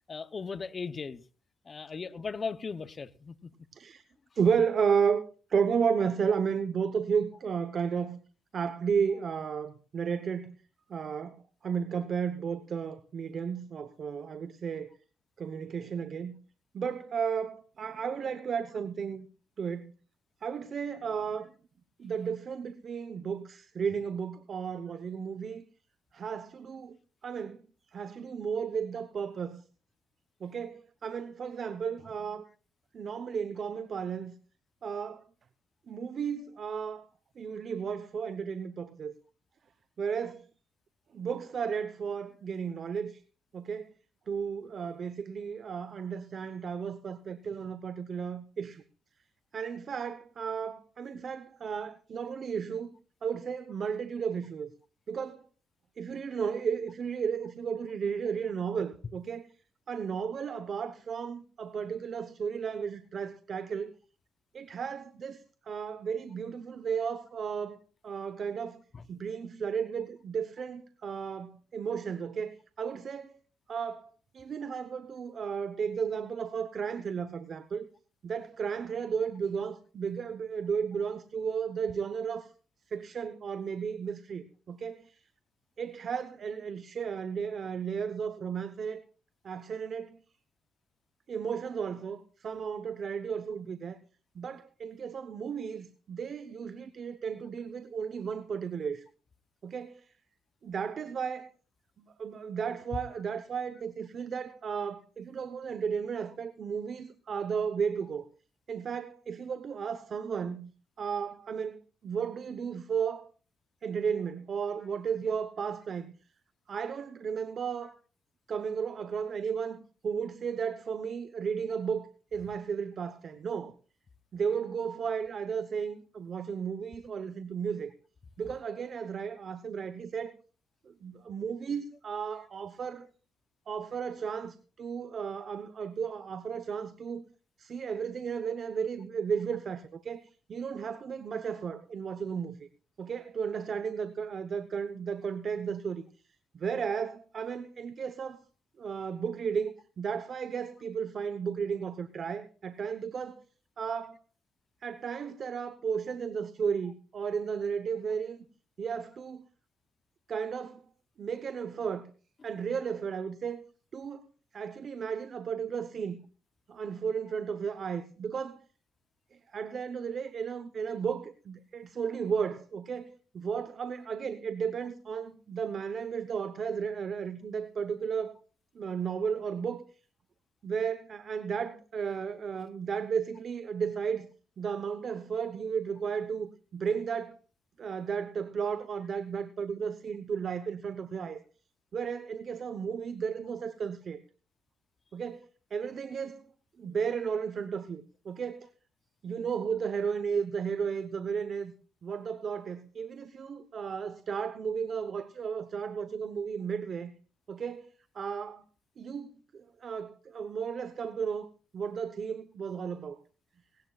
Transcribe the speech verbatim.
uh, over the ages. Uh, yeah, what about you, Bashar? Well, uh, talking about myself, I mean, both of you uh, kind of aptly uh, narrated, uh, I mean, compared both the mediums of, uh, I would say, communication again. But uh, I, I would like to add something to it. I would say uh, the difference between books, reading a book, or watching a movie has to do, I mean, has to do more with the purpose. Okay, I mean, for example, uh, normally in common parlance, uh, movies are usually watched for entertainment purposes, whereas books are read for gaining knowledge. Okay, to uh, basically uh, understand diverse perspectives on a particular issue. And in fact, uh, I mean, in fact, uh, not only issue, I would say multitude of issues. Because if you read, no- if you read, if you go to read, read read a novel, okay, a novel apart from a particular storyline which it tries to tackle, it has this uh, very beautiful way of uh, uh, kind of being flooded with different uh, emotions. Okay, I would say uh, even if I were to uh, take the example of a crime thriller, for example, that crime thriller, though it belongs, beg- though it belongs to uh, the genre of fiction or maybe mystery, okay, it has a- a sh- uh, la- uh, layers of romance in it, action in it, emotions also, some amount of tragedy also would be there. But in case of movies, they usually t- tend to deal with only one particular issue. Okay, that is why that's why that's why it makes me feel that uh, if you talk about the entertainment aspect, movies are the way to go. In fact, if you were to ask someone, uh, I mean, what do you do for entertainment or what is your pastime? I don't remember coming aro- across anyone who would say that for me, reading a book is my favorite pastime. No, they would go for it either saying watching movies or listening to music. Because again, as Rai- Asim rightly said, movies uh, offer offer a chance to uh, um, uh, to offer a chance to see everything in a, in a very visual fashion. Okay, you don't have to make much effort in watching a movie. Okay, to understanding the co- uh, the con- the context, the story. Whereas, I mean, in case of uh, book reading, that's why I guess people find book reading also dry at times because uh, at times there are portions in the story or in the narrative wherein you have to kind of make an effort and real effort, I would say, to actually imagine a particular scene unfold in front of your eyes. Because at the end of the day, in a in a book, it's only words. Okay, what I mean, again, it depends on the manner in which the author has wri- uh, written that particular uh, novel or book, where and that uh, uh, that basically decides the amount of effort you would require to bring that uh, that uh, plot or that that particular scene to life in front of your eyes. Whereas in case of movie, there is no such constraint. Okay, everything is bare and all in front of you. Okay, you know who the heroine is, the hero is, the villain is, what the plot is. Even if you uh, start moving a watch uh, start watching a movie midway, okay, uh, you uh, uh, more or less come to know what the theme was all about.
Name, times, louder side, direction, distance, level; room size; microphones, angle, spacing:
voice 1, 0.1-1.2 1.7-3.5 68.9-69.0, left 5 dB, 35° left, 0.8 m, -37 dB
voice 2, 3.7-4.0 4.4-5.2 5.5-8.2 8.5-10.6 10.9-14.9 15.4-16.4 16.7-19.3 19.6-19.9 20.4-21.5 22.0-25.6 26.1-27.0 27.2-27.6 27.9-29.6 30.4-32.4 32.9-34.3 34.8-35.2 35.9-37.1 37.4-39.1 40.0-40.5 41.1-43.2 43.5-43.9 44.3-48.8 49.5-52.9 53.2-54.7 55.1-55.5 56.0-59.4 59.9-63.9 64.5-67.8 68.0-68.8 69.1-73.4 73.7-77.9 78.2-82.5 82.9-85.2 85.8-89.0 89.4-90.2 91.3-94.0 94.3-99.0 99.6-100.1 100.6-101.5 102.0-108.2 108.7-110.7 111.0-113.3 113.8-116.1 116.7-118.0 118.5-123.7 124.3-127.9 128.4-130.3 130.8-133.1 133.7-137.2 137.6-142.7 143.0-146.0 146.5-148.4 148.8-153.4 153.8-154.2 154.8-158.4 158.8-159.4 160.3-160.8 161.2-162.1 162.4-163.7 163.9-164.3 164.5-166.2 166.7-168.6 169.3-178.4 178.7-179.8 180.6-184.3 184.6-187.4 187.8-191.4 191.9-194.2 195.1-195.5 195.7-196.5 196.8-198.7 199.2-201.7 202.0-207.1 207.5-207.9 208.1-208.6 209.0-211.5 211.7-213.2, right 6 dB, 50° right, 0.9 m, -34 dB
18.5 x 18.0 x 2.4 m
cardioid pair, 90°, 0 cm